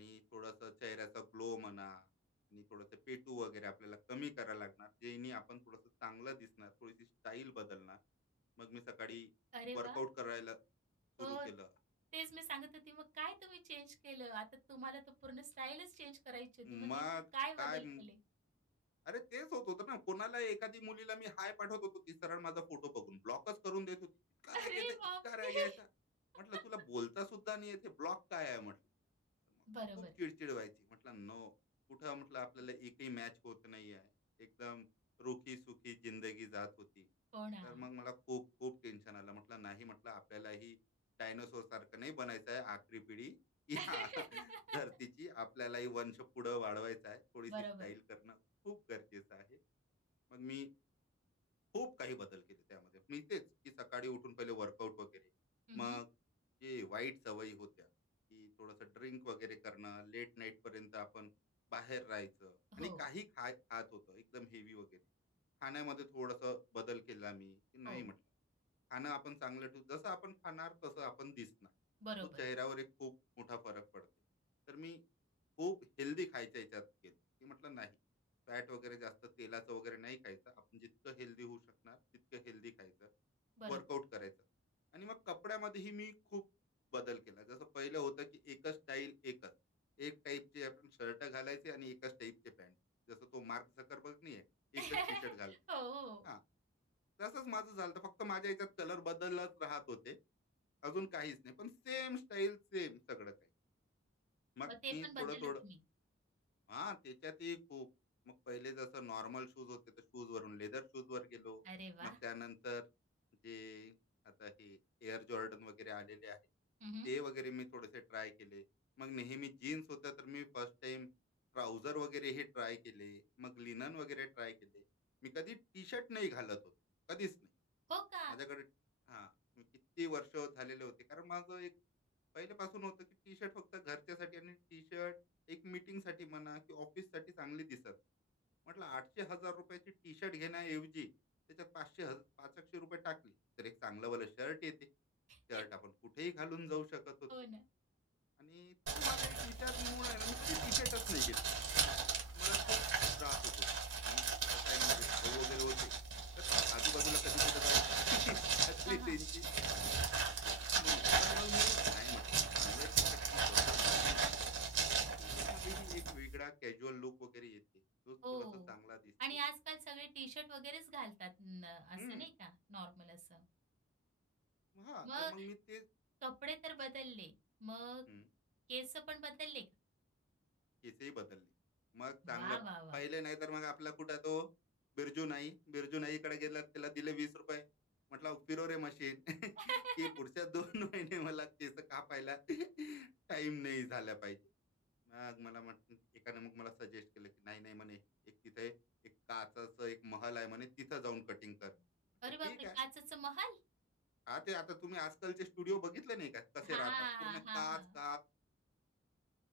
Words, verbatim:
आणि थोडंसं चेहऱ्याचा ग्लो म्हणा आणि थोडंसं पेटू वगैरे आपल्याला कमी करायला लागणार, जेणे आपण थोडंसं चांगलं दिसणार, थोडीशी स्टाईल बदलणार. मग मी सकाळी अरे वाह! वर्कआउट करायला सुरू हो, केलं. तेच मी सांगत होती. मग काय तुम्ही चेंज केलं? आता तुम्हाला तर पूर्ण स्टाईलच चेंज करायची होती. मग नेमके मग काय काय बदल केले? अरे तेच होत होतं ना. कोणाला एखादी मुलीला मी हाय पाठवत होतो, ती सरळ माझा फोटो बघून ब्लॉकच करून देत होती. "इतका रॅग अरे यायचा, इतका रॅग बापरे! यायचा." म्हटलं, "तुला बोलता सुद्धा नाही येत, ब्लॉक काय आहे?" म्हटलं. मग खूप बरोबर. चिड व्हायची. म्हटलं, "नो." कुठं म्हटलं आपल्याला एकही मॅच होत नाही आहे. एकदम रुखी-सुखी जिंदगी जात होती. हो ना. तर मग मला खूप खूप टेन्शन आलं. म्हटलं, "नाही," म्हटलं, "आपल्यालाही डायनासोर सारखं नाही बनायचं आहे, आखरी पिढी या धरतीची. आपल्यालाही वंश पुढं वाढवायचा आहे. थोडीशी बरोबर. स्टाईल करणं खूप गरजेचं आहे." मग मी खूप काही बदल केले त्यामध्ये. मी तेच, की सकाळी उठून पहिले वर्कआउट वगैरे. हं, मग जे वाईट सवयी होत्या, की थोडंसं ड्रिंक वगैरे करणं, लेट नाईटपर्यंत आपण बाहेर राहायचं आणि हो, काही खाय खात होतं एकदम हेवी वगैरे. खाण्यामध्ये थोडंसं बदल केला मी, की नाही हो. म्हटलं, खाणं आपण चांगलं ठेवू. जसं आपण खाणार तसं आपण दिसणार. तो बरोबर. चेहऱ्यावर एक खूप मोठा फरक पडतो. तर मी खूप हेल्दी खायच्या ह्याच्यात गेलो, की म्हटलं नाही, फॅट वगैरे जास्त तेलाचं वगैरे नाही खायचं. आपण जितकं हेल्दी होऊ शकणार तितकं हेल्दी खायचं. बरोबर. वर्कआउट करायचं. आणि मग कपड्यामध्येही मी खूप बदल केला. जसं पहिलं होतं, की एकच स्टाईल एकच. एक टाइपचे आपण शर्ट घालायचे आणि एकाच टाइपचे पॅन्ट. जसं तो मार्क झकरबर्ग नाही आहे, एकच टी-शर्ट घालतो. हो, हो. हां, तसंच माझं झालं. फक्त माझ्या ह्याच्यात कलर बदलत राहत होते. अजून काहीच नाही. पण सेम स्टाईल, सेम सगळं काही. मग मग ते मी पण बदललं थोडं-थोडं तुम्ही? हां, त्याच्यातही खूप. मग पहिले जसं नॉर्मल शूज होते, तर शूजवरून लेदर शूजवर गेलो. अरे मग वाह! त्यानंतर जे आता हे एअर जॉर्डन वगैरे आलेले आहेत, हं, ते वगैरे मी थोडेसे ट्राय केले. मग नेहमी जीन्स होत्या, तर मी फर्स्ट टाईम ट्राउझर वगैरे हे ट्राय केले. मग लिनन वगैरे ट्राय केले. मी कधी टी-शर्ट नाही घालत होतो, कधीच नाही. हो का? माझ्याकडे हां, मी किती वर्ष झालेले होते. कारण माझं एक पहिल्यापासून होतं, की टी-शर्ट फक्त घरच्यासाठी आणि टी-शर्ट एक मीटिंगसाठी म्हणा की ऑफिससाठी चांगली दिसत. म्हटलं आठशे हजार रुपयाची टी-शर्ट घेण्याऐवजी त्याच्यात पाचशे हज पाचशे रुपये टाकले, तर एक चांगलंवालं शर्ट येते. शर्ट आपण कुठेही घालून जाऊ शकत हो होतो. ना. आणि तो माझा एक विचारमुळे आहे ना, मी कधी टी-शर्टच नाही घेतलं. मला खूप त्रास होत होता. आणि कसं आहे माझे भाऊ वगैरे होते, तर आजूबाजूला कधी कुठे जायचं असली त्यांची हं, तर मग मी नाही म्हटलं, चांगलं टी-शर्ट मी स्वतः घालून त्याच्यामध्येही एक वेगळा कॅज्युअल लूक वगैरे येते. तो थोडासा हो. चांगला आणि दिसते. आजकाल सगळे टी-शर्ट वगैरेच घालतात न असं हं, नाही का, नॉर्मल असं. हां, तर मग मग मी ते कपडे तर बदलले. मग हं, केस पण बदलले का? केसही बदलले. मग वाह, चांगलं वाह, वाह! पहिले नाही तर मग आपला कुठं तो बिरजू नाई, बिरजू नाईकडे गेला त्याला दिले वीस रुपये. म्हटलं फिरव रे मशीन, की पुढच्या दोन महिने मला केस कापायला टाईम नाही झाला पाहिजे. मग मला म्हटलं एकाने मग मला सजेस्ट केलं, की "नाही, नाही," म्हणे, "एक तिथे एक काचेचं एक महल आहे," म्हणे, "तिथं जाऊन कटिंग कर." म्हटलं, अरे "ठीक बापरे! आहे." काचेचं महल? हां, ते आता तुम्ही आजकालचे स्टुडिओ बघितले नाही का कसे हां, राहतात? पूर्ण हां, काच, हां. काच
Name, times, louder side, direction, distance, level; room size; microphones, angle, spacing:
voice 1, 0.0-2.0 2.5-6.9 7.2-8.0 8.6-9.3 9.7-10.6 11.2-11.7 16.7-17.2 17.6-18.0 19.1-24.1 24.4-24.8 25.2-25.7 26.4-28.7 30.0-30.7 31.0-31.5 32.0-34.1 34.4-34.8 35.2-36.7 37.0-37.1 37.6-40.8 41.2-43.4 43.7-47.5 47.8-48.4 48.6-49.6 50.3-50.7 51.7-52.4 52.7-53.4 53.9-55.1 55.7-56.0 56.6-57.9 58.3-61.3 61.7-64.9 65.6-68.1 68.9-71.5 72.4-74.1 74.7-75.0 75.6-77.1 77.4-77.9 78.5-79.1 79.4-80.4 80.7-81.6 81.8-82.0 82.3-83.1 83.7-84.3 84.9-86.4 86.9-89.5 90.0-92.3 92.6-92.7 93.1-94.4 94.7-94.8 95.4-95.5 96.2-96.4 97.2-100.2 100.8-103.3 104.6-105.6 106.7-107.9 108.5-109.8 110.1-111.6 112.0-112.8 113.4-113.9 114.4-116.4 117.0-118.6 119.0-121.1 121.5-124.8 125.2-126.6 127.1-127.3 128.4-128.6 129.1-129.3 130.0-131.7 132.3-132.9 133.3-135.1 135.5-137.9 138.7-139.8 140.0-141.1 141.6-143.3 143.6-144.7 145.5-145.9 146.2-147.1 148.4-151.4 152.3-152.8 153.2-153.5 154.0-154.2 154.5-155.9 156.4-158.4 158.7-159.5 160.4-162.2 162.6-164.3 165.2-167.6 168.1-169.1 172.0-172.3 174.8-175.8 178.1-178.2 180.8-181.5 181.9-182.6 182.9-184.5 185.0-187.6 188.1-189.5 190.0-190.1 190.4-194.4 195.1-196.0 196.3-198.0 198.6-198.7 199.3-201.7 202.4-202.8 204.3-206.9 207.2-208.2, left 4 dB, 50° left, 0.4 m, -45 dB
voice 2, 9.5-10.0 11.2-11.5 12.1-18.2 24.5-25.8 26.5-26.6 29.7-30.1 37.3-37.9 43.7-44.8 47.5-47.9 55.7-56.0 62.7-63.0 67.8-68.1 72.0-72.4 83.6-83.8 94.8-95.3 95.7-96.3 104.7-105.8 111.7-112.2 116.8-117.1 127.9-128.4 145.3-145.6 147.3-147.6 158.9-159.2 168.2-168.7 169.2-173.4 175.0-175.5 176.2-177.3 177.6-178.0 178.7-179.6 182.2-183.0 189.6-190.1 202.2-203.6 206.6-207.9, right 4 dB, 40° right, 0.5 m, -45 dB
sound 1, 148.9-166.4, right 5 dB, 75° right, 0.8 m, -36 dB
2.2 x 2.1 x 2.8 m
head